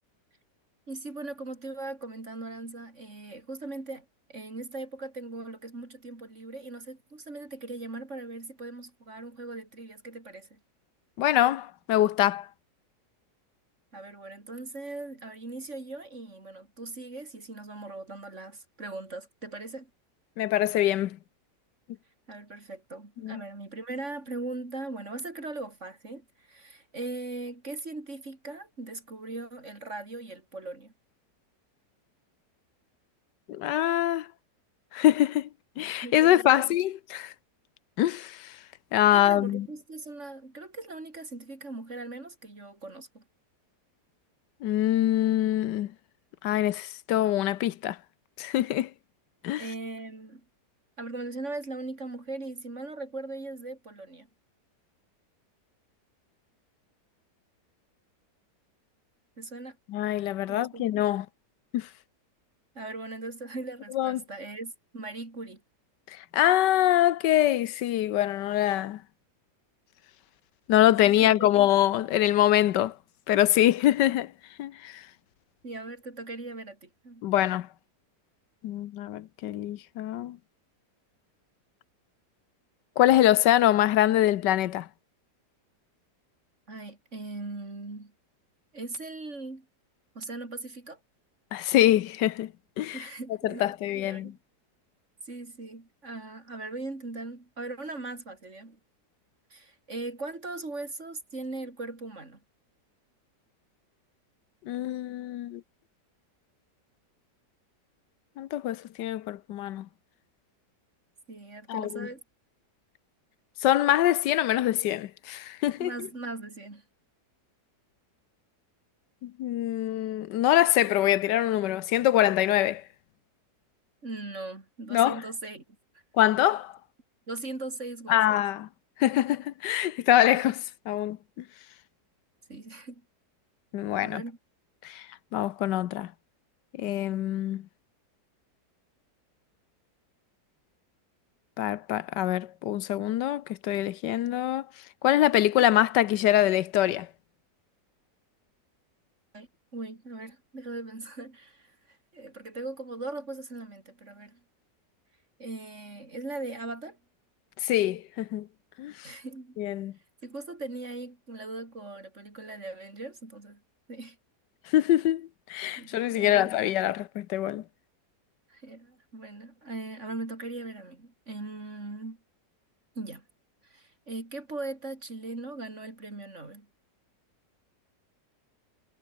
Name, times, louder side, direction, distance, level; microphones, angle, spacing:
voice 1, 0.9-10.6 13.9-19.9 22.3-30.9 36.0-36.7 39.1-43.2 49.6-50.4 51.0-54.3 59.4-59.8 60.5-61.1 62.8-65.6 71.0-71.7 75.6-77.3 86.7-88.1 88.7-89.7 90.1-91.0 92.9-94.4 95.2-98.8 99.5-102.4 111.3-112.2 115.8-116.8 124.0-125.6 127.3-128.5 132.5-133.0 134.0-134.4 145.5-145.7 149.3-154.4 155.4-157.0 159.0-159.7 160.2-163.6 163.9-164.2 165.8-166.5 168.5-172.2 173.0-173.2 173.6-176.7, right 2 dB, 45° right, 4.2 m, -39 dB
voice 2, 11.2-12.5 20.4-21.2 23.2-23.4 33.5-34.3 34.9-35.5 35.8-37.3 38.0-38.6 38.9-39.7 44.6-45.9 46.4-48.0 48.4-48.9 49.4-49.6 59.9-61.3 61.7-61.9 63.9-64.2 66.3-69.0 70.7-72.9 73.3-74.3 74.6-75.0 77.2-77.7 78.6-80.4 83.0-84.9 91.5-92.5 92.8-93.0 93.4-94.3 104.7-105.6 108.4-109.9 111.7-112.1 113.6-115.9 119.2-122.8 124.9-125.2 126.2-126.7 128.1-128.7 129.0-131.4 133.7-134.2 134.8-135.1 135.3-136.1 136.7-137.7 141.6-144.7 145.0-147.1 157.6-158.5 158.8-159.1 159.6-159.9 164.7-167.6, left 13 dB, 90° left, 1.4 m, -24 dB
omnidirectional pair, 1.8 m